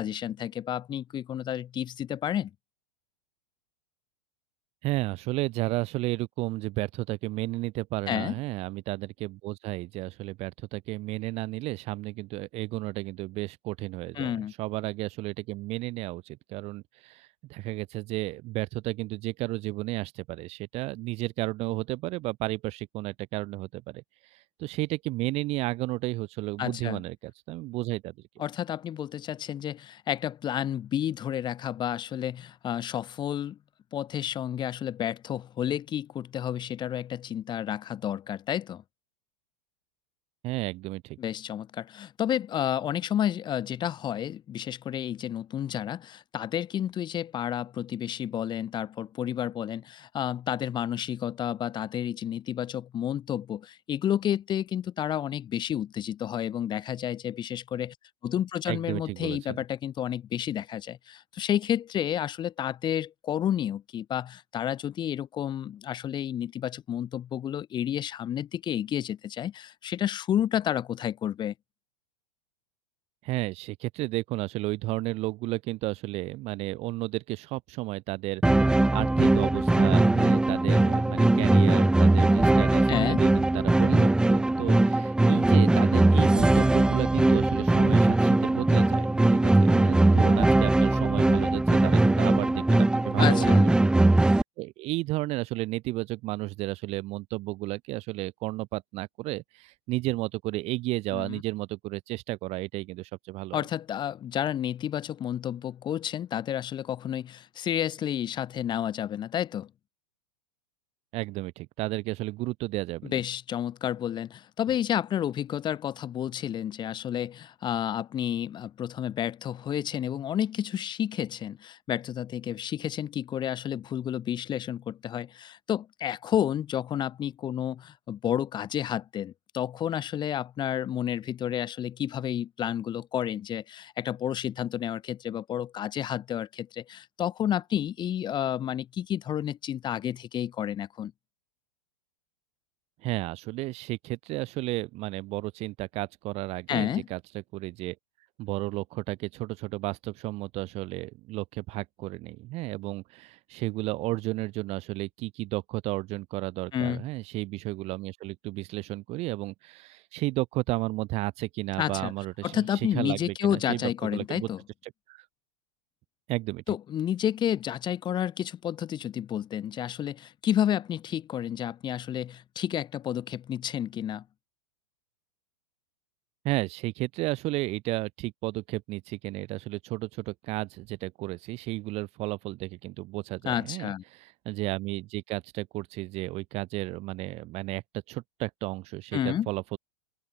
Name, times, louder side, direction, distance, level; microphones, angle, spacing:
voice 1, 0.0-2.5 8.1-8.3 14.1-14.5 26.6-27.0 28.4-33.6 33.9-38.8 41.2-58.0 58.2-71.5 82.9-83.2 93.2-93.7 101.1-101.4 103.5-109.7 113.0-141.1 146.7-147.1 156.7-157.0 161.8-162.1 162.4-164.6 166.7-174.2 183.4-184.0 189.1-189.5, left 10 dB, 30° left, 6.5 m, -31 dB
voice 2, 4.8-24.0 24.3-28.1 40.4-41.2 58.7-59.6 73.2-103.6 111.1-113.2 143.0-147.2 147.5-148.0 148.4-164.5 164.8-165.3 166.3-166.6 176.4-183.9 184.2-189.8, right 19 dB, 40° right, 5.8 m, -33 dB
sound 1, 78.4-94.4, right 2 dB, 5° right, 1.1 m, -20 dB
hypercardioid pair, 105°, 16 cm